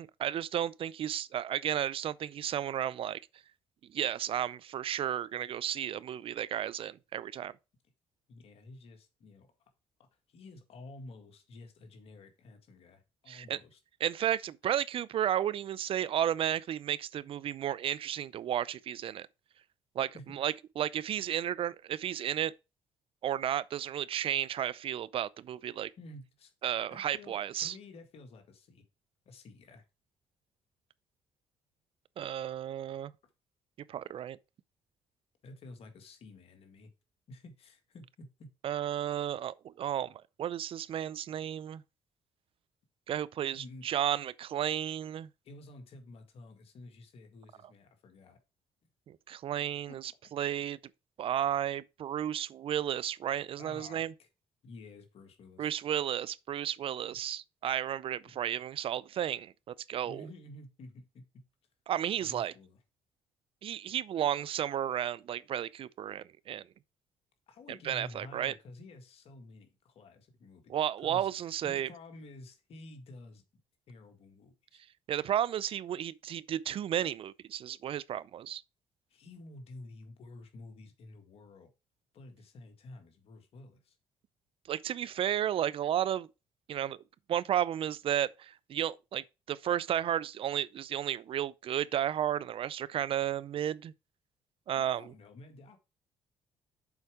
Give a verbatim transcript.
I just don't think he's again, I just don't think he's someone where I'm like, yes, I'm for sure gonna go see a movie that guy's in every time. Yeah, he's just you know uh, he is almost just a generic handsome guy. And Almost. in fact, Bradley Cooper, I wouldn't even say automatically makes the movie more interesting to watch if he's in it. Like like like if he's in it or if he's in it or not doesn't really change how I feel about the movie like Hmm. uh That hype feel to wise. me that feels like a C, a C guy. Uh you're probably right. That feels like a C man to me. Uh oh oh my, what is this man's name? Guy who plays Mm, John McClane. It was on the tip of my tongue. As soon as you said who is this man, I forgot. McClane is played by Bruce Willis, right? Isn't that his Ah, name? yeah, it's Bruce Willis. Bruce Willis. Bruce Willis. I remembered it before I even saw the thing. Let's go. I mean, he's Bruce like Willis. he he belongs somewhere around like Bradley Cooper and and I and wouldn't Ben give him Affleck, higher right? because he has so many classic movies. Well, well, I Because was gonna his say, problem is he does terrible movies. yeah. The problem is he he he did too many movies. Is what his problem was. He will do the worst movies in the world, but at the same time, it's Bruce Willis. Like to be fair, like a lot of you know, one problem is that the o- like the first Die Hard is the only is the only real good Die Hard, and the rest are kind of mid. No, Um, no, man. I,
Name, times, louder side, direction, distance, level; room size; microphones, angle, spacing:
voice 1, 0.0-3.2 3.9-7.5 13.3-13.6 14.0-19.3 19.9-22.5 23.2-25.9 26.6-27.7 32.2-33.1 33.9-34.4 38.6-40.1 40.4-41.8 43.1-45.3 49.1-50.8 51.2-54.1 55.6-60.3 61.9-62.5 63.6-66.7 67.8-68.5 70.7-71.9 75.1-78.6 84.7-86.3 86.7-87.0 87.3-93.9 94.7-95.1, right 10 dB, 60° right, 0.5 m, -33 dB
voice 2, 8.3-9.5 10.3-13.8 20.1-20.4 26.0-26.5 26.9-27.3 27.6-28.8 29.2-29.8 35.4-36.9 37.3-38.5 43.5-43.9 45.4-48.4 49.9-50.0 53.6-54.3 54.6-55.7 57.1-57.2 58.3-58.4 60.0-61.2 62.2-62.8 67.5-73.4 73.9-74.8 79.1-81.7 82.1-84.0 94.8-95.8, left 2 dB, 65° left, 1.9 m, -51 dB
7.1 x 4.6 x 4.9 m
supercardioid pair, 75°, 11 cm